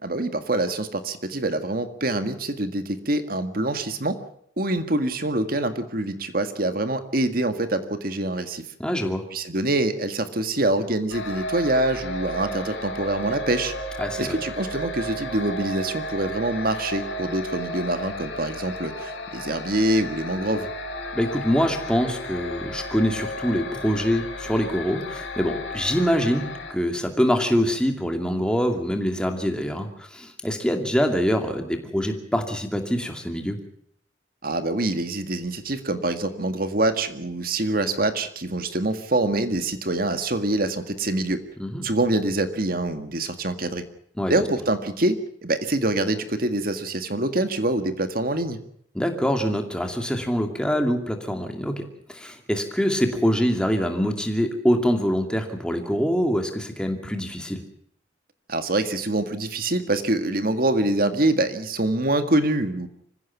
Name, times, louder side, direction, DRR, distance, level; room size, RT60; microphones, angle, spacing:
voice 1, 0.0-4.2 4.6-8.6 9.3-13.7 14.2-20.7 34.4-41.4 41.8-43.8 44.3-48.6 58.5-62.9, right 2 dB, 50° right, 9 dB, 1.9 m, -25 dB
voice 2, 8.8-9.2 14.0-14.4 21.1-33.6 41.6-41.9 44.2-44.3 48.9-51.8 52.1-57.6, equal, 5° left, 4 dB, 2.5 m, -24 dB
sound 1, 11.1-26.7, left 1 dB, 80° left, 4.4 m, -33 dB
25.0 x 15.5 x 7.2 m, 0.69 s
head